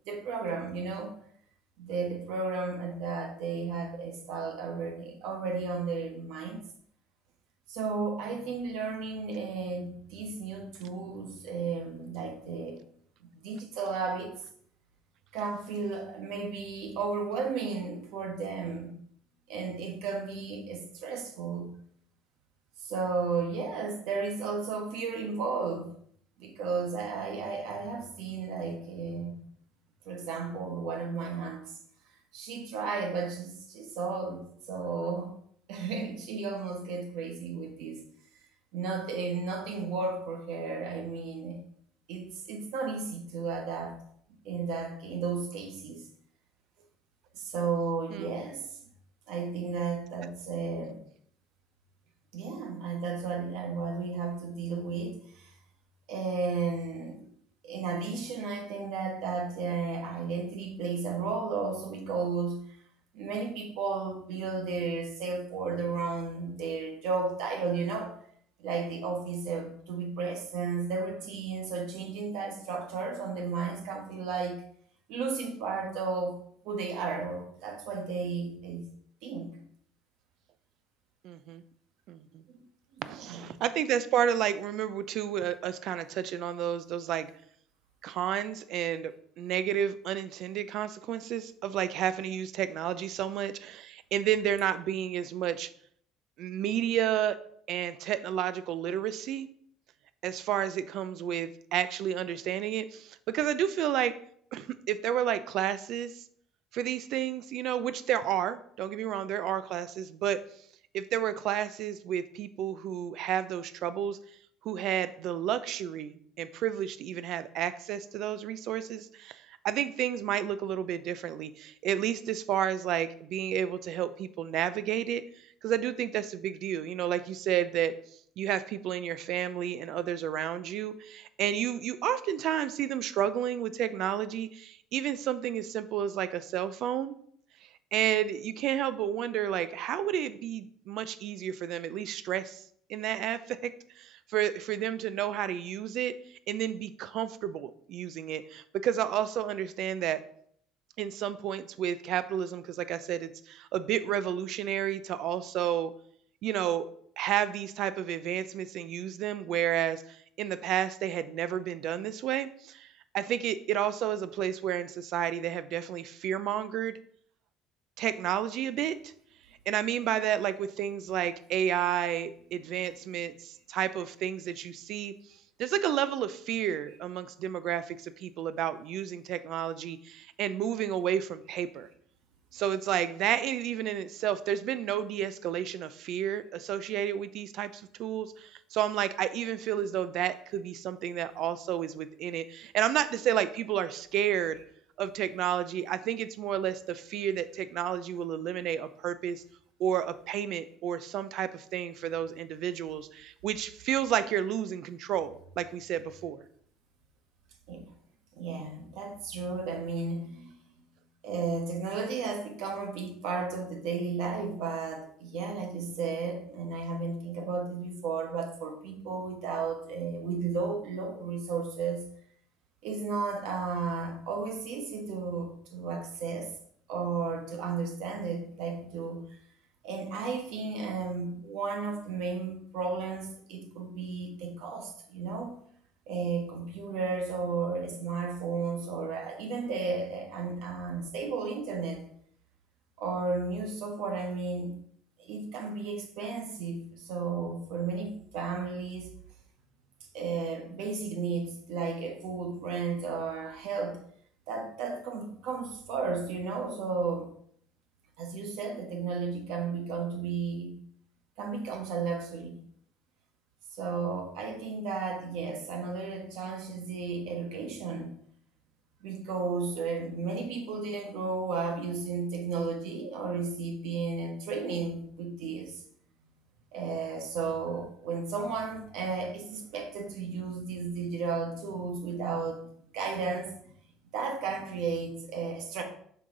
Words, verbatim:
the program, you know, the, the program that they have installed already already on their minds. So I think learning uh, these new tools, um, like the digital habits, can feel maybe overwhelming for them, and it can be stressful. So yes, there is also fear involved because I, I, I have seen like uh, for example one of my aunts, she tried but she's, she's old, so she almost get crazy with this. Not uh, nothing worked for her. I mean, it's it's not easy to adapt in that in those cases. So Hmm. yes, I think that that's uh, yeah, and that's what what we have to deal with. And in addition, I think that that uh, identity plays a role also because many people build their self worth around their job title. You know, like the office uh, to be present, the routine. So changing that structures on the minds can feel like losing part of who they are. Or that's what they they think. Hmm. Hmm. I think that's part of, like, remember too, uh, us kind of touching on those those like cons and negative unintended consequences of like having to use technology so much, and then there not being as much media and technological literacy as far as it comes with actually understanding it. Because I do feel like if there were like classes for these things, you know, which there are, don't get me wrong, there are classes, but if there were classes with people who have those troubles, who had the luxury and privilege to even have access to those resources, I think things might look a little bit differently, at least as far as like being able to help people navigate it. Because I do think that's a big deal. You know, like you said, that you have people in your family and others around you, and you you oftentimes see them struggling with technology, even something as simple as like a cell phone. And you can't help but wonder, like, how would it be much easier for them, at least stress in that aspect, for for them to know how to use it and then be comfortable using it? Because I also understand that in some points with capitalism, because like I said, it's a bit revolutionary to also, you know, have these type of advancements and use them, whereas in the past they had never been done this way. I think it, it also is a place where in society they have definitely fear mongered technology a bit. And I mean by that, like with things like A I advancements, type of things that you see, there's like a level of fear amongst demographics of people about using technology and moving away from paper. So it's like that, in- even in itself, there's been no de escalation of fear associated with these types of tools. So I'm like, I even feel as though that could be something that also is within it. And I'm not to say like people are scared of technology. I think it's more or less the fear that technology will eliminate a purpose or a payment or some type of thing for those individuals, which feels like you're losing control, like we said before. Yeah, yeah, that's true. I mean, uh, technology has become a big part of the daily life, but yeah, like you said, and I haven't think about this before, but for people without uh, with low low resources, it's not uh, always easy to to access or to understand it like do. And I think um, one of the main problems it could be the cost, you know, uh, computers or smartphones or uh, even the uh, un- unstable internet or new software. I mean, it can be expensive. So for many families, uh, basic needs like uh, food, rent, or health, that that com- comes first, you know. So as you said, the technology can become to be can becomes a luxury. So I think that yes, another challenge is the education because uh, many people didn't grow up using technology or receiving uh, training with this. Uh, so when someone uh, is expected to use these digital tools without guidance, that can create uh, stress.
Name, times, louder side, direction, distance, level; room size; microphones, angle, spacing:
voice 1, 0.0-1.2 1.8-6.7 7.7-12.8 13.2-14.4 15.3-18.9 19.5-21.7 22.8-25.9 26.4-29.3 30.0-31.8 32.3-35.4 35.7-38.1 38.7-41.6 42.1-44.0 44.4-46.1 47.3-48.7 49.3-51.0 52.3-55.5 56.1-57.3 57.6-62.6 63.1-68.2 68.6-74.6 75.1-76.4 76.6-78.9 79.2-79.6 82.5-82.6 83.0-83.5 172.5-172.6 176.9-177.0 207.7-207.8 208.3-210.6 211.2-222.0 222.8-226.5 226.9-229.4 229.8-235.6 236.1-242.1 243.0-244.8 245.2-249.1 250.1-254.0 254.5-257.3 258.2-260.7 261.4-262.6 263.7-268.1 269.0-275.8 276.7-283.6 284.1-285.8, right 5 dB, 75° right, 1.3 m, -34 dB
voice 2, 81.2-81.6 82.1-82.4 83.0-87.3 88.0-95.7 96.4-97.4 97.7-99.5 100.2-104.1 104.5-106.2 106.7-110.4 110.9-114.2 114.6-125.2 125.6-127.9 128.4-137.1 137.9-142.6 142.9-150.2 151.0-155.9 156.4-156.9 157.2-166.9 168.0-169.1 169.7-175.1 175.6-181.9 182.5-194.6 195.0-199.4 199.8-206.4, right 10 dB, 55° right, 0.4 m, -31 dB
6.7 x 5.5 x 3.8 m
cardioid pair, 165°, 0 cm